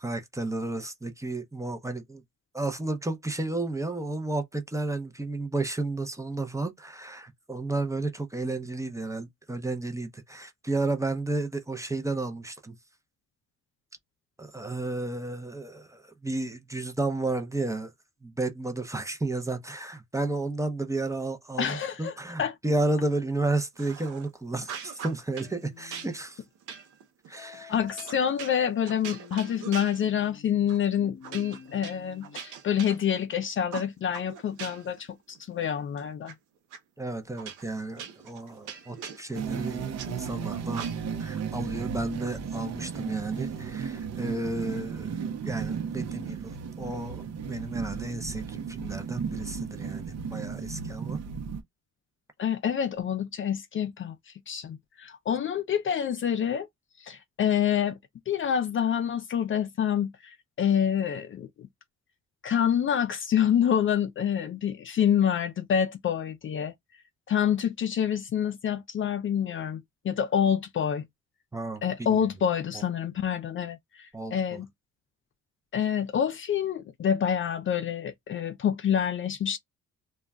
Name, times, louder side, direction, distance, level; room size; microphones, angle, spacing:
voice 1, 0.0-2.2 2.5-12.8 14.4-17.9 18.2-26.4 27.3-27.8 37.0-40.9 41.2-45.2 45.4-51.2 71.5-72.3 72.7-72.8 74.1-74.6, right 2 dB, 10° right, 0.6 m, -32 dB
voice 2, 21.6-22.1 22.4-22.5 27.7-36.3 52.4-56.7 57.0-58.0 58.3-61.7 62.4-66.7 67.3-71.1 71.8-74.7 75.7-79.6, left 8 dB, 45° left, 0.4 m, -27 dB
sound 1, 23.8-24.3 24.6-25.5 25.9-30.4 30.7-30.9 31.2-33.3 33.7-35.0 35.3-36.3 36.7-36.8 37.4-40.1 40.7-41.3, right 8 dB, 90° right, 0.7 m, -42 dB
sound 2, 25.4-26.2 27.4-32.4, left 5 dB, 65° left, 0.8 m, -49 dB
sound 3, 39.3-51.6, right 6 dB, 55° right, 0.7 m, -35 dB
2.3 x 2.1 x 3.4 m
cardioid pair, 90°, 30 cm